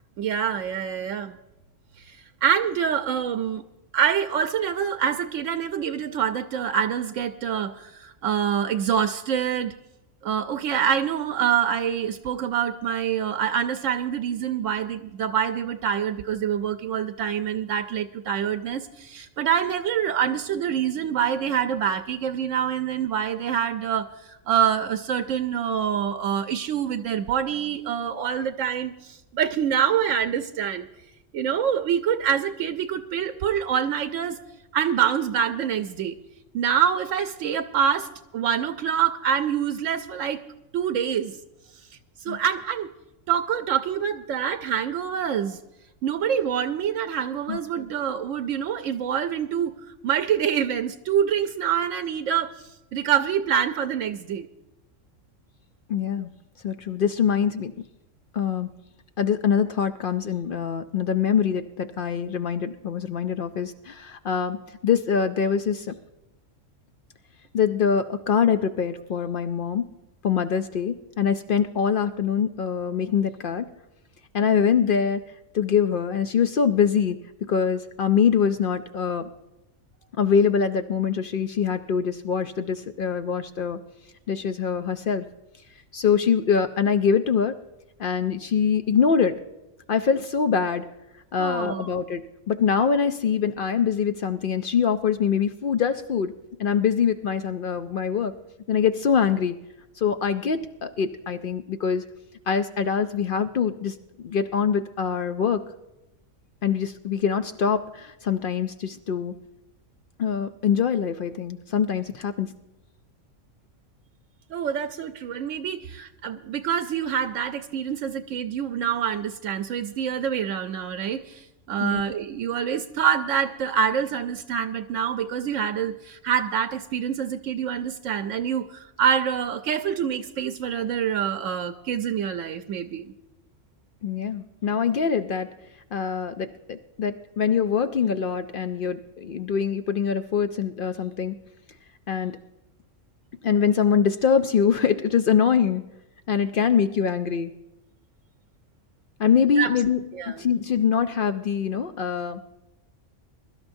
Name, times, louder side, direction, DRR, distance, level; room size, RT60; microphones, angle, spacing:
voice 1, 0.2-1.4 2.1-3.6 3.9-9.7 10.2-30.9 31.3-34.4 34.7-36.1 36.5-40.4 40.7-41.4 42.2-42.9 43.3-45.6 46.0-49.7 50.0-52.5 52.9-54.5 91.4-91.9 114.5-133.1 149.6-149.8 150.1-150.4, right 8 dB, 80° right, 9 dB, 1.0 m, -26 dB
voice 2, 55.9-56.3 56.6-57.7 58.3-58.7 59.2-65.9 67.5-69.9 70.2-73.7 74.3-75.2 75.5-77.2 77.4-79.3 80.2-83.8 84.3-85.3 85.9-87.5 88.0-89.4 89.9-90.8 91.3-96.3 96.6-98.3 98.7-99.6 100.0-102.0 102.5-105.6 106.6-109.3 110.2-112.5 121.8-122.0 134.0-135.5 135.9-141.4 142.1-142.4 143.4-145.9 146.3-147.5 149.2-152.4, left 7 dB, 60° left, 9 dB, 0.6 m, -24 dB
22.0 x 12.0 x 2.6 m, 0.96 s
omnidirectional pair, 1.3 m